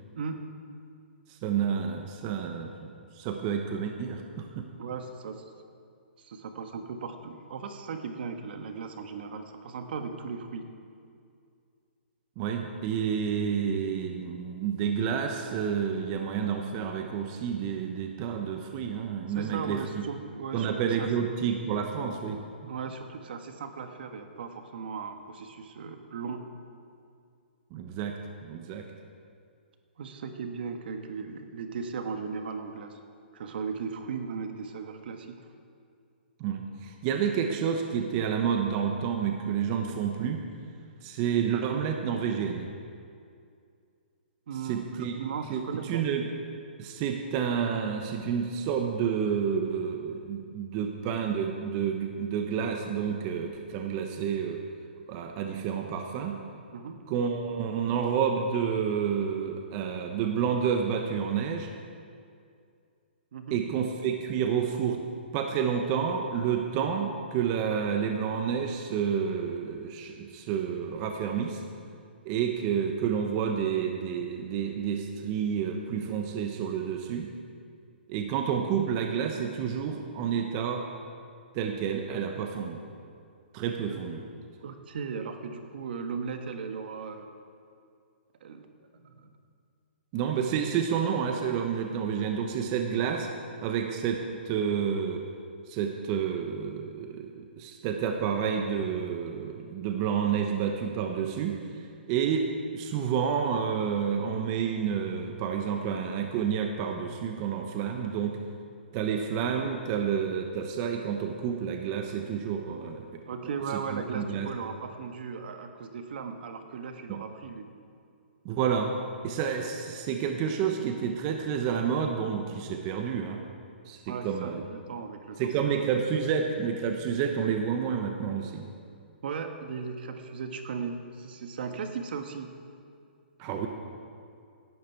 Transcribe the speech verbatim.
Mmh. Ça n'a ça ça peut être que meilleur. Ouais, c'est ça, c'est ça. Ça ça passe un peu partout. En fait, c'est ça qui est bien avec la la glace en général, ça passe un peu avec tous les fruits. Oui et des glaces, heu, il y a moyen d'en faire avec aussi des des tas de fruits, hein, C'est même ça, avec les ouais, fruits sur ouais, qu'on surtout que appelle c'est assez exotiques pour la France, oui. ouais, surtout que c'est assez simple à faire, il y a pas forcément un processus, heu, long. Exact, exact. Ouais, c'est ça qui est bien avec avec les les les desserts en général en glace, que ça soit avec les fruits ou même avec des saveurs classiques. Mmh. Il y avait quelque chose qui était à la mode dans le temps, mais que les gens ne font plus, c'est l'omelette norvégienne. Mmh, je C'était non, je connais c'est pas. une c'est un c'est une sorte de de pain de de de glace, donc heu, crème glacée, heu, à à différents parfums, Mmh mh. qu'on enrobe de, heu, de blanc d'œuf battu en neige Mmh et mh. qu'on fait cuire au four pas très longtemps, le temps que la les blancs en neige se ch se raffermissent et que que l'on voit des des des des stries, heu, plus foncées sur le dessus et quand on coupe, la glace est toujours en état telle quelle, elle a pas fondu, très peu fondu. OK, alors que du coup, heu, l'omelette elle elle aura, heu, elle Non, bah, c'est c'est son nom, hein, c'est l'omelette norvégienne, donc c'est cette glace avec cette, heu, cette, heu, cet appareil de de blanc en neige battu par-dessus et souvent, heu, on met une par exemple, un un cognac par-dessus qu'on enflamme, donc tu as les flammes, tu as le tu as ça et quand on coupe, la glace est toujours, heu, OK, ouais, c'est ouais, la toujours une glace du coup glace. elle aura pas fondu à à cause des flammes, alors que l'œuf il aura pris lui. Voilà et ça c'est quelque chose qui était très, très à la mode, bon, qui s'est perdu, hein. C'est Ouais, c'est comme, ça, heu, avec le temps avec le temps c'est ça comme les crêpes Suzette, les crêpes Suzette, on les voit moins maintenant aussi. Ouais, les les crêpes Suzette, je connais. C'est c'est c'est un classique ça aussi. Ah oui.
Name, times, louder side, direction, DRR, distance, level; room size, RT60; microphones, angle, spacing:
voice 1, 1.3-2.9 3.2-4.6 12.4-20.0 20.5-22.4 27.7-28.9 36.4-40.4 41.0-42.7 44.7-45.1 45.5-46.3 46.8-54.6 55.1-56.4 57.1-61.7 63.5-65.0 65.3-71.6 72.2-77.3 78.1-80.8 81.5-82.8 83.5-84.2 90.1-93.3 93.6-95.2 95.7-101.6 102.1-102.5 102.7-108.4 108.9-113.2 113.7-114.5 117.1-117.3 118.4-118.9 119.2-123.4 123.9-124.6 125.4-128.7 133.4-133.7, right 7 dB, 35° right, 3 dB, 1.1 m, -29 dB
voice 2, 4.8-5.4 6.2-10.7 19.4-21.1 22.7-26.4 30.0-33.0 33.3-35.4 44.5-46.0 56.7-57.0 63.3-63.6 83.9-84.0 84.6-87.3 88.4-88.7 89.0-89.3 113.3-117.7 124.1-125.5 129.2-132.5, right 5 dB, 60° right, 6 dB, 1.4 m, -37 dB
17.5 x 12.0 x 4.6 m, 2.3 s
hypercardioid pair, 145°, 6 cm